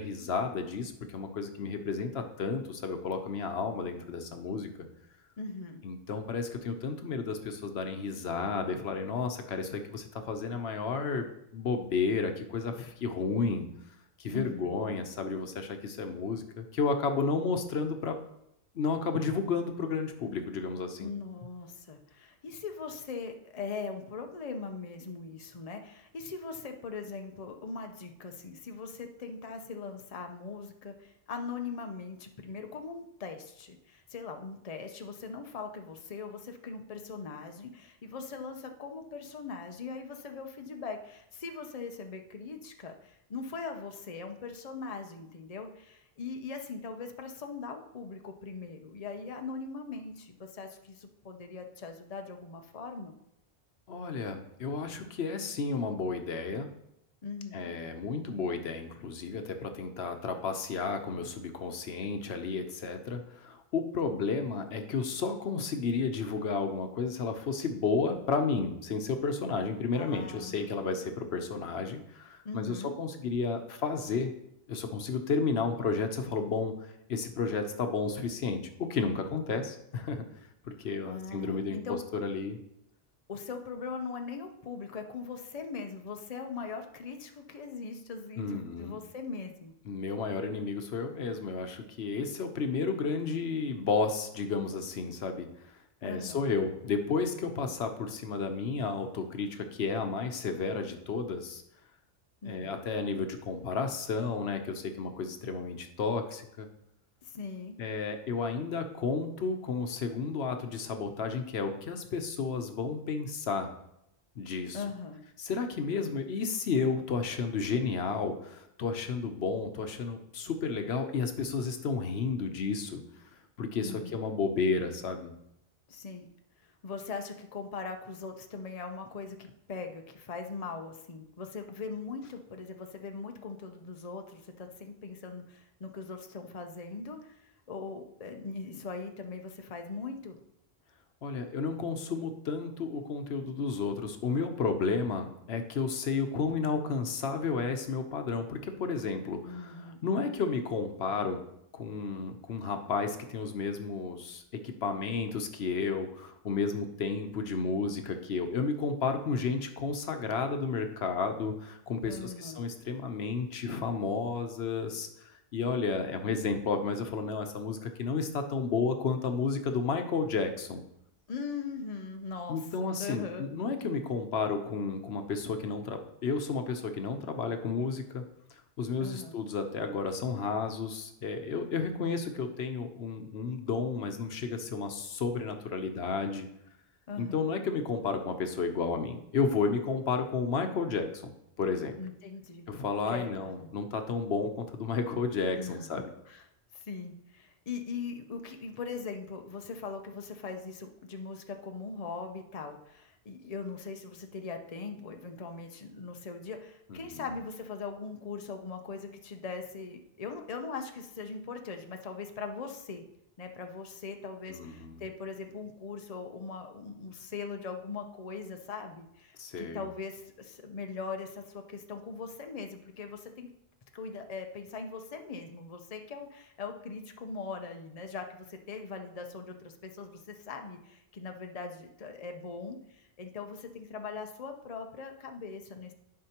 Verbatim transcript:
risada disso, porque é uma coisa que me representa tanto, sabe, eu coloco a minha alma dentro dessa música, Uhum. então parece que eu tenho tanto medo das pessoas darem risada e falarem: "Nossa, cara, isso aí que você tá fazendo é a maior bobeira, que coisa f que ruim, que Uhum. vergonha", sabe, de você achar que isso é música, que eu acabo não mostrando pra não acabo divulgando para o grande público, digamos assim. Nossa. E se você é um problema mesmo isso, né. E se você, por exemplo, uma dica, assim, se você tentasse lançar a música anonimamente primeiro como um teste, sei lá, um teste, você não fala que é você ou você cria um personagem e você lança como personagem e aí você vê o feedback. Se você receber crítica, não foi a você, é um personagem, entendeu? E e assim, talvez para sondar o público primeiro, e aí anonimamente, você acha que isso poderia te ajudar de alguma forma? Olha, eu acho que é sim uma boa ideia, Uhum. é muito boa ideia inclusive, até pra tentar trapacear com o meu subconsciente ali, etcétera. O problema é que eu só conseguiria divulgar alguma coisa se ela fosse boa pra mim, sem ser o personagem primeiramente, eu sei Ah. que ela vai ser para o personagem, mas eu só Uhum. conseguiria fazer, eu só consigo terminar um projeto se eu falo: "Bom, esse projeto está bom o suficiente", o que nunca acontece, porque a síndrome Ah, do então impostor ali o seu problema não é nem o público, é com você mesmo, você é o maior crítico que existe, assim, de de Uhum. você mesmo. Meu maior inimigo sou eu mesmo, eu acho que esse é o primeiro grande boss, digamos assim, sabe, eh, sou Aham. eu. Depois que eu passar por cima da minha autocrítica, que é a mais severa de todas, eh, Uhum. até a nível de comparação, né, que eu sei que é uma coisa extremamente tóxica, Sim. eh, eu ainda conto com o segundo ato de sabotagem, que é: "O que as pessoas vão pensar disso? Aham. Será que mesmo e se eu tô achando genial, tô achando bom, tô achando super legal e as pessoas estão rindo disso, porque isso aqui é uma Uhum. bobeira", sabe? Sim. Você acha que comparar com os outros também é uma coisa que pega, que faz mal, assim? Você vê muito, por exemplo, você vê muito conteúdo dos outros, você tá sempre pensando no que os outros estão fazendo, ou, eh, nisso aí também você faz muito? Olha, eu não consumo tanto o conteúdo dos outros, o meu problema é que eu sei o quão inalcançável é esse meu padrão, porque, por exemplo, Uhum. não é que eu me comparo com com um rapaz que tem os mesmos equipamentos que eu, o mesmo tempo de música que eu, eu me comparo com gente consagrada do mercado, com pessoas que são Aham. extremamente famosas, e olha, é um exemplo óbvio, mas eu falo: "Não, essa música aqui não está tão boa quanto a música do Michael Jackson". Uhum. Então, Nossa. assim, Aham. não é que eu me comparo com com uma pessoa que não tra eu sou uma pessoa que não trabalha com música, os meus Aham. estudos até agora são rasos, eh, eu eu reconheço que eu tenho um um dom, mas não chega a ser uma sobrenaturalidade, então não é Aham. que eu me comparo com uma pessoa igual a mim, eu vou e me comparo com o Michael Jackson, por exemplo. Eu Entendi. falo: "Ai É. não, não tá tão bom quanto a do Michael Jackson", sabe? Sim. E e o que e por exemplo, você falou que você faz isso de música como um hobby e tal, e eu não sei se você teria tempo, eventualmente, no seu dia, quem sabe Uhum. você fazer algum curso, alguma coisa que te desse eu não eu não acho que isso seja importante, mas talvez pra você, né, pra você talvez ter, Uhum. por exemplo, um curso ou uma um um selo de alguma coisa, sabe, que Sei. talvez s melhore essa sua questão com você mesmo, porque você tem que cuida eh, pensar em você mesmo, você que é o é o crítico mor aí, né, já que você teve validação de outras pessoas, você sabe que na verdade t é bom, então você tem que trabalhar a sua própria cabeça nesse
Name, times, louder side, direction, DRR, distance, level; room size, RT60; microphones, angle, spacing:
voice 1, 0.0-4.7 5.8-13.6 14.2-18.2 18.7-21.1 53.9-56.7 57.5-74.3 74.7-80.2 80.6-82.6 88.4-89.0 89.8-95.8 96.0-101.6 102.4-106.7 107.8-113.7 114.4-114.8 115.4-123.0 123.6-125.3 141.2-151.4 151.7-170.8 172.5-178.2 178.5-186.5 187.2-191.3 191.6-192.0 192.7-196.1 206.9-207.2 214.5-215.0 219.4-219.8, left 4 dB, 90° left, 6 dB, 1.0 m, -32 dB
voice 2, 5.4-5.8 14.3-14.8 21.0-53.1 57.2-57.7 69.9-70.8 72.4-72.9 81.0-82.0 83.3-89.7 96.0-96.4 102.4-102.8 107.2-107.8 114.7-115.2 123.8-124.2 125.9-126.3 126.6-140.4 149.4-150.0 162.0-162.6 171.3-173.4 179.0-179.4 187.1-187.5 192.0-192.7 193.1-193.7 195.6-196.4 196.7-213.0 213.4-223.5 223.9-235.9, left 5 dB, 40° left, 5 dB, 0.8 m, -40 dB
11.5 x 5.2 x 2.9 m, 0.79 s
omnidirectional pair, 1.0 m